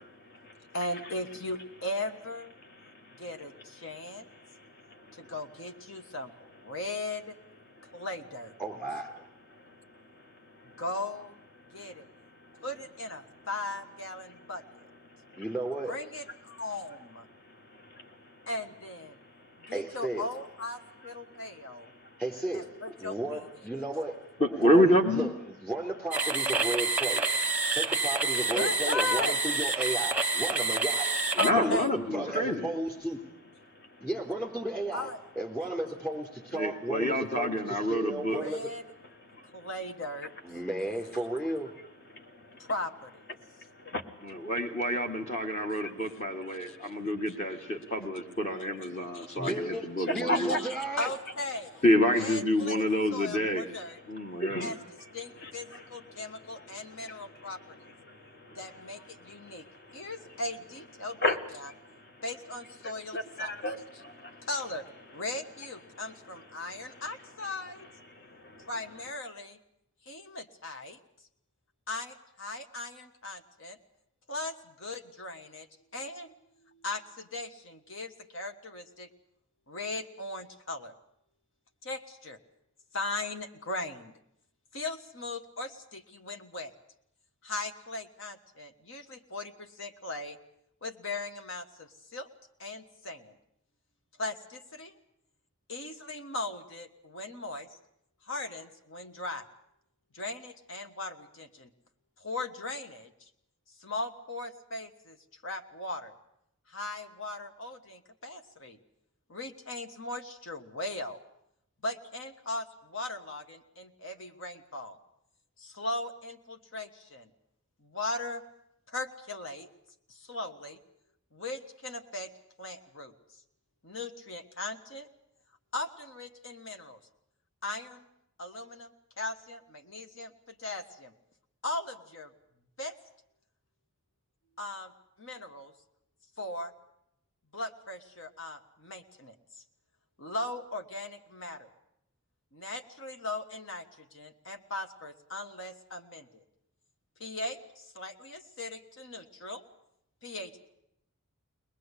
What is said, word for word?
And if you ever get a chance to go get you some red clay dirt. Oh my. Go get it. Put it in a five gallon bucket. You know what? Bring it home. And then get hey, your sis. old hospital pail. Hey sis, run, you know what? Look, what are we talking about? Look, run the properties of red clay. Take the properties of red clay and run them through your A I. Run them and watch. Not run them, that's crazy. As opposed to, yeah, run them through the A I right. and run them as opposed to chalk. Hey, while y'all talking, I wrote a book. Red clay dirt. Man, for real. Properties. While, while y'all been talking, I wrote a book, by the way. I'm going to go get that shit published, put on Amazon, so I can hit the book. Okay. See if I can just do one of those a day. Oh my God. Has distinct physical, chemical, and mineral properties that make it unique. Here's a detailed breakdown based on soil substance. Color. Red hue comes from iron oxides, primarily hematite, high iron content, plus good drainage, and oxidation gives the characteristic red-orange color. Texture, fine-grained, feels smooth or sticky when wet. High clay content, usually forty percent clay, with varying amounts of silt and sand. Plasticity, easily molded when moist, hardens when dry. Drainage and water retention. Poor drainage, small pore spaces trap water. High water holding capacity, retains moisture well, but can cause waterlogging in heavy rainfall. Slow infiltration, water percolates slowly, which can affect plant roots. Nutrient content, often rich in minerals, iron, aluminum, calcium, magnesium, potassium. All of your best uh, minerals for blood pressure uh, maintenance. Low organic matter, naturally low in nitrogen and phosphorus unless amended. pH, slightly acidic to neutral. pH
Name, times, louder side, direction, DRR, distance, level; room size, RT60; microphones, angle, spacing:
voice 1, 0.7-2.5 3.2-4.3 5.1-7.4 7.9-8.6 10.8-11.3 11.7-12.0 12.6-14.9 15.8-17.3 18.5-19.2 19.7-21.9 22.5-23.4 28.5-29.4 31.4-31.9 34.9-35.2 38.4-38.8 39.5-40.3 42.6-43.2 46.6-46.9 47.3-47.4 49.1-49.5 50.0-50.7 51.0-51.8 52.1-54.0 54.6-54.8 55.1-57.9 58.6-59.7 59.9-61.7 62.2-63.6 64.5-64.9 65.1-67.9 68.7-69.6 70.0-71.0 71.9-73.8 74.3-75.7 75.9-79.1 79.7-80.9 81.8-82.4 82.9-84.1 84.7-86.7 87.4-90.4 90.8-92.3 92.6-93.4 94.2-95.0 95.7-97.7 98.3-99.4 100.1-101.7 102.2-103.1 103.8-106.1 106.7-108.8 109.3-111.2 111.8-115.0 115.6-117.3 117.8-118.4 118.9-119.7 120.1-120.8 121.3-122.3 122.6-123.1 123.8-125.1 125.7-127.0 127.6-128.1 128.4-131.1 131.6-132.3 132.8-132.9 134.6-134.9 135.2-135.7 136.4-136.7 137.5-139.3 140.2-141.7 142.5-146.4 147.2-149.6 150.2-150.6, left 2 dB, 65° left, 6 dB, 1.5 m, -38 dB
voice 2, 4.9-5.3 15.3-15.4 17.9-18.1 19.6-19.7 42.1-42.6 43.8-44.5 45.8-45.9 46.6-46.7 50.0-50.6 54.4-54.7 55.4-55.8 57.0-57.1 58.1-58.6 59.3-59.6 59.9-60.1 61.2-61.4 63.1-64.5 68.1-68.7, left 1 dB, 45° left, 5 dB, 1.7 m, -35 dB
voice 3, 8.6-9.2 15.4-15.9 19.7-20.3 22.2-22.6 23.0-24.1 24.5-27.2 27.7-31.2 31.5-33.2 34.0-35.1 35.4-38.7 40.4-41.7 47.1-47.2 49.4-51.1, right 1 dB, 10° left, 3 dB, 3.7 m, -34 dB
voice 4, 24.4-25.3 31.4-32.7 36.5-38.4 44.2-50.6 51.8-53.7 54.1-54.7, equal, 30° left, 3 dB, 1.5 m, -28 dB
sound 1, 26.1-31.5, right 3 dB, 5° right, 1.0 m, -28 dB
22.0 x 20.5 x 8.2 m, 0.78 s
head